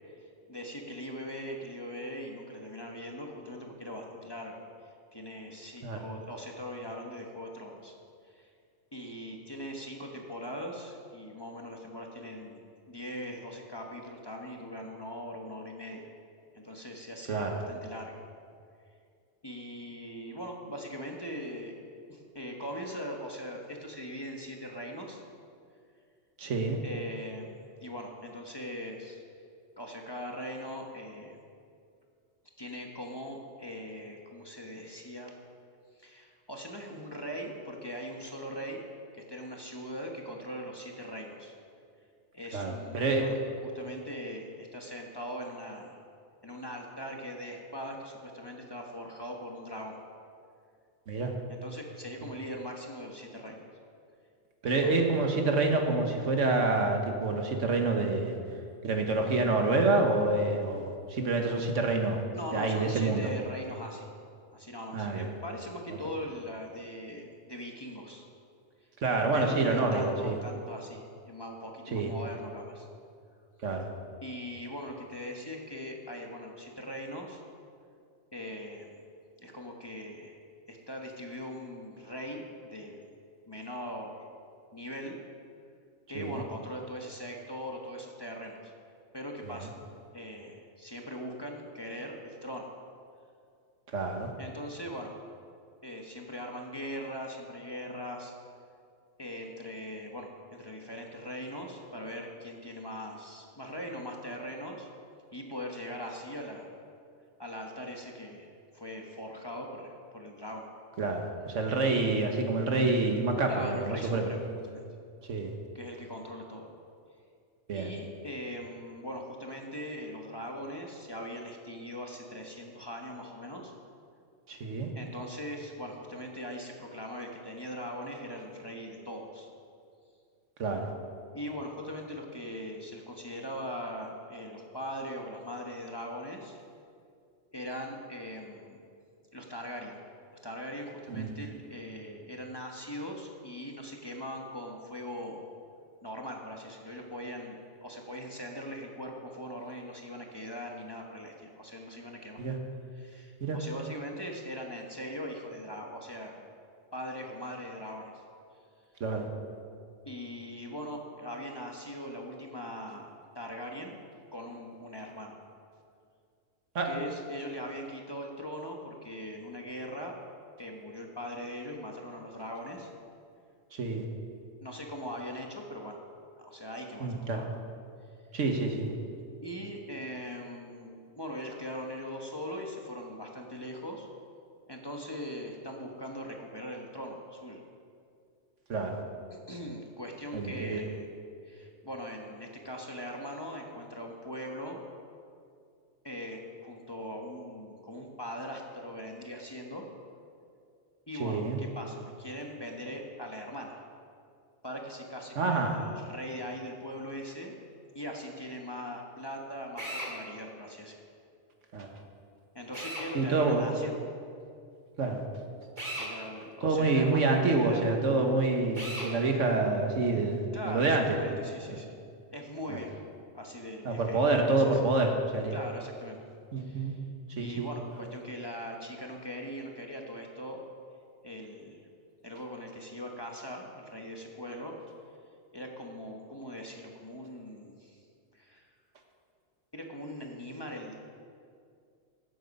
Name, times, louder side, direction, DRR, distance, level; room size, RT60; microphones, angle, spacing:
voice 1, 0.5-4.6 5.1-7.9 8.3-8.5 8.9-16.0 16.5-18.2 19.4-21.8 22.1-25.2 26.8-29.2 29.8-31.4 32.6-35.3 36.0-38.8 39.1-41.5 42.3-46.0 46.4-50.0 51.5-53.6 54.6-54.9 62.3-64.1 64.5-68.3 69.3-72.9 74.2-77.4 78.3-78.9 79.4-80.4 80.7-83.0 83.5-84.1 84.7-85.2 86.1-88.7 89.1-89.7 90.1-92.7 94.4-95.1 95.8-98.3 99.2-104.9 105.3-106.7 107.4-110.7 113.5-114.8 115.7-116.7 117.7-123.7 124.9-129.5 131.3-136.6 137.5-138.8 139.3-140.0 140.3-145.4 146.0-152.4 152.9-156.4 156.9-158.1 160.0-164.0 164.3-165.4 166.8-170.1 170.6-172.9 174.6-176.0 176.4-177.5 179.4-184.1 184.7-187.6 189.3-191.1 191.4-194.8 196.0-199.8 201.1-203.8 204.6-207.5 207.9-211.0 212.5-214.0 215.9-218.0 220.5-221.9 222.3-223.0 223.3-224.8 225.5-226.2 226.6-227.0 227.4-230.6 231.2-231.9 232.2-234.7 235.5-238.0 238.3-238.7 239.7-240.9, equal, 20° left, 1 dB, 1.1 m, -40 dB
voice 2, 26.4-26.8 42.5-43.2 51.1-51.3 54.6-58.4 58.8-62.2 62.5-63.3 64.9-65.3 69.0-70.4 71.9-72.1 73.6-73.9 86.1-86.4 89.5-89.6 93.9-94.3 111.0-114.3 115.3-115.5 117.7-117.9 124.5-124.9 130.6-130.9 141.2-141.3 152.4-152.6 153.4-153.6 159.0-159.3 166.7-166.9 173.7-174.0 177.0-177.4 178.3-178.9 188.7-189.0 190.3-190.8 201.2-201.6 205.4-205.8 211.7-211.9 213.1-213.6 215.0-215.2 216.6-221.2 221.7-221.8 222.7-222.8 223.8-225.6 226.5-227.0 227.3-227.7, right 3 dB, 80° right, 3 dB, 1.6 m, -27 dB
Drill, 209.8-210.1 212.7-213.1 215.8-216.1 218.7-219.1, equal, 35° right, 2.7 m, -36 dB
14.5 x 7.8 x 5.4 m, 2.3 s
omnidirectional pair, 1.3 m